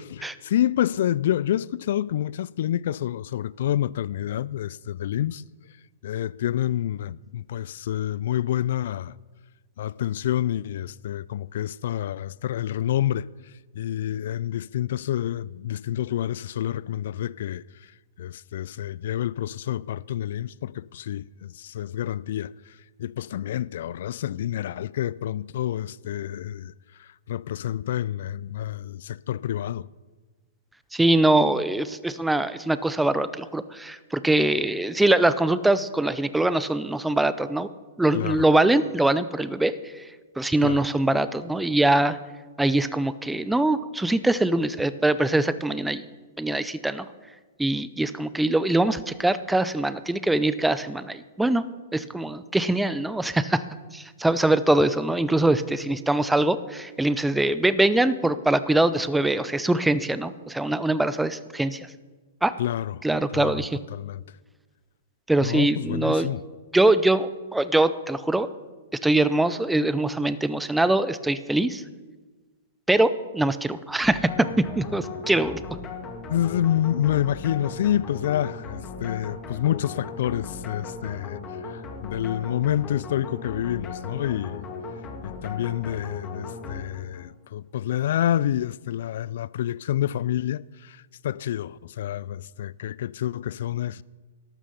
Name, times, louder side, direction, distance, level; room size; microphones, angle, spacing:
voice 1, 0.0-5.4 6.0-9.2 9.8-13.3 13.7-17.9 18.2-26.7 27.0-29.9 38.1-38.5 40.6-40.9 62.6-63.0 63.3-63.6 63.9-64.2 65.4-66.4 76.3-84.6 85.2-94.0, left 11 dB, 65° left, 0.3 m, -28 dB
voice 2, 30.9-37.7 38.0-39.7 40.4-42.2 42.6-46.0 46.4-47.0 47.6-51.6 51.9-53.6 53.9-61.9 62.4-62.5 63.0-63.8 65.3-66.3 66.7-68.5 69.0-71.8 72.9-75.6, right 2 dB, 5° right, 0.6 m, -23 dB
sound 1, 74.0-87.3, left 4 dB, 25° left, 2.0 m, -37 dB
13.5 x 12.0 x 5.5 m
hypercardioid pair, 120°, 0 cm